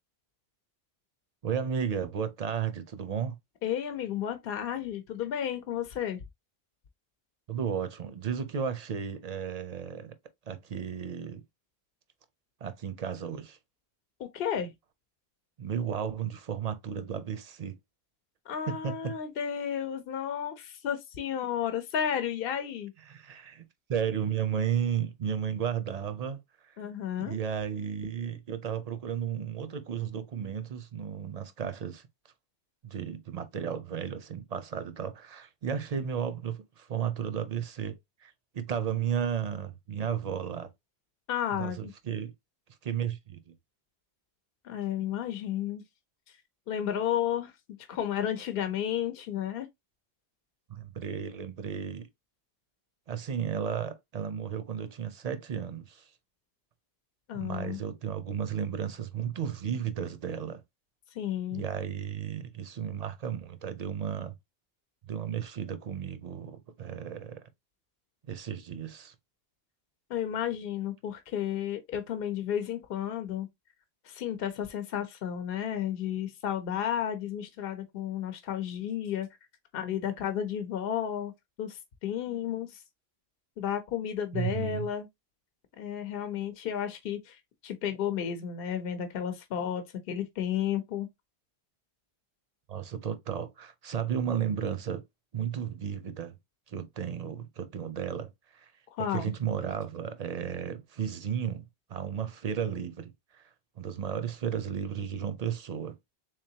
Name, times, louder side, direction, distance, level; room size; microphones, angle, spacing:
voice 1, 1.4-3.4 7.5-10.1 10.5-11.4 12.6-13.6 15.6-17.7 18.7-19.1 23.1-23.6 23.9-26.4 27.3-32.1 32.8-38.0 38.2-40.7 41.5-42.3 42.8-43.5 50.7-52.1 53.1-56.0 57.3-60.6 61.5-64.3 65.1-67.4 68.3-69.1 84.3-84.9 92.7-95.0 95.3-96.4 96.7-98.7 99.1-101.6 101.9-103.4 103.8-106.0, right 8 dB, 50° right, 0.5 m, -33 dB
voice 2, 3.6-6.2 14.2-14.7 18.5-22.9 26.8-27.4 41.3-41.9 44.6-45.8 46.7-47.5 47.9-49.7 57.3-57.8 61.1-61.7 70.1-73.5 74.0-79.3 79.7-81.3 81.6-82.8 83.6-85.1 85.8-91.1 98.9-99.3, left 9 dB, 65° left, 0.8 m, -32 dB
3.6 x 3.3 x 2.7 m
omnidirectional pair, 1.1 m